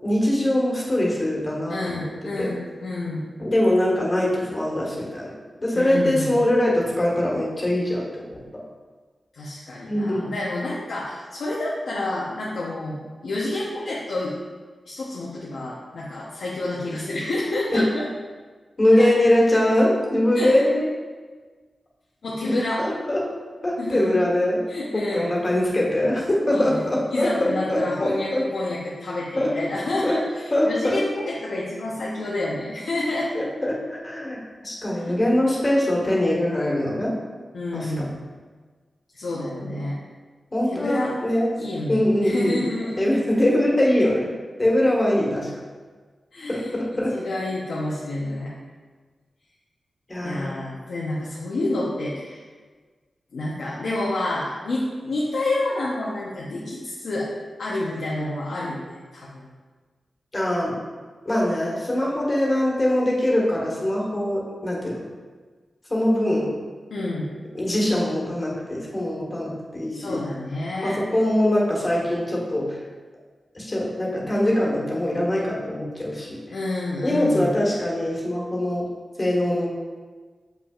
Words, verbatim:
日常もストレスだなと思ってて、うんうん、でもなんかないと不安だしみたいな。でそれでスモールライト使えたらめっちゃいいじゃんって思った。確かにな、うん、でもなんかそれだったらなんかもうよ次元ポケット一つ持っとけばなんか最強な気がする無限に入れちゃう無限もう手ぶら手ぶらでポッケお腹につけていざとなったらこんにゃくこんにゃく食べてみたいなよ次元ポケットが一番最強だよね確かに無限のスペースを手に入れられるのね、うん、確かにそうだよね。本当はね、いいよね。手ぶらいいよね。手ぶらはいい、確かに。一番いいかもしれない。いやー、でなんかそういうのって、なんか、でもまあ、に似たようなのはなんかできつつあるみたいなのはあるよね、多分。ああ、まあね、スマホで何でもできるから、スマホ、なんていうの、その分、うん辞書も持たなくていいし、本も持たなくていいし、そうだね、パソコンもなんか最近ちょっとなんか短時間だってもういらないかって思っちゃうし、うんうん、荷物は確かにスマホの性能の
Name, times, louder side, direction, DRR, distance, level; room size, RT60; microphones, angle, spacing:
voice 1, 0.0-2.1 2.4-2.5 3.4-5.3 5.6-8.2 9.9-10.3 17.7-17.8 18.8-20.9 22.8-23.2 23.6-24.6 24.9-28.4 29.4-29.5 30.0-30.2 30.5-31.0 33.3-37.1 37.7-38.0 39.6-39.8 40.5-41.5 41.9-42.6 43.0-44.3 44.6-45.5 46.5-47.1 50.1-50.5 60.3-60.7 61.2-65.0 65.9-66.5 67.5-70.2 70.8-72.8 73.5-76.5 77.0-78.8 79.2-79.7, left 1 dB, 30° left, -4 dB, 1.5 m, -22 dB
voice 2, 1.7-3.3 5.7-6.4 9.3-14.3 14.9-18.1 19.0-19.1 20.3-20.5 22.2-22.8 23.8-24.1 24.7-25.3 26.5-33.4 35.0-35.2 37.5-38.2 39.1-40.0 40.7-41.1 41.6-43.0 46.3-46.7 47.1-48.5 50.2-52.4 53.3-57.3 57.6-59.4 66.9-67.3 70.0-71.0 76.5-77.5, left 2 dB, 85° left, -6 dB, 0.9 m, -29 dB
7.2 x 5.8 x 2.4 m, 1.4 s
wide cardioid pair, 95°, 0 cm